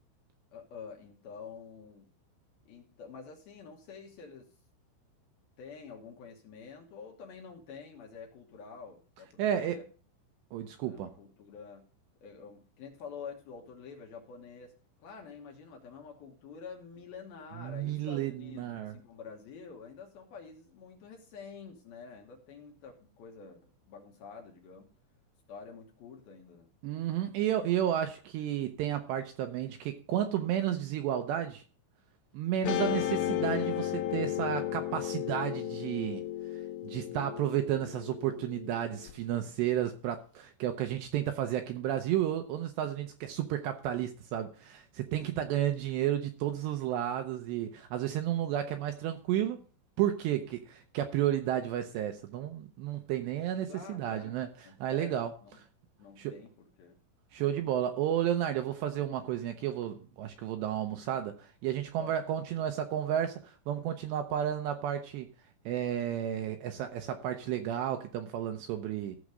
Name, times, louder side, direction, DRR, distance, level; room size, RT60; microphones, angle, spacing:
voice 1, 0.5-2.1 2.7-4.5 5.6-9.8 10.8-11.9 12.2-14.7 15.0-24.9 25.5-26.7 45.2-45.4 48.3-48.5 53.6-54.4 54.6-55.2 55.4-55.6 56.0-57.0 62.0-62.2, left 5 dB, 65° left, 1 dB, 2.7 m, -48 dB
voice 2, 9.4-9.8 10.5-11.1 17.6-19.0 26.8-31.6 32.3-36.2 36.8-49.6 50.0-54.5 54.8-55.3 56.2-56.3 57.3-65.3 65.7-69.2, right 11 dB, 80° right, 6 dB, 2.6 m, -32 dB
Guitar, 32.6-39.1, left 13 dB, 80° left, 3.3 m, -34 dB
14.5 x 6.4 x 4.9 m, 0.37 s
omnidirectional pair, 5.6 m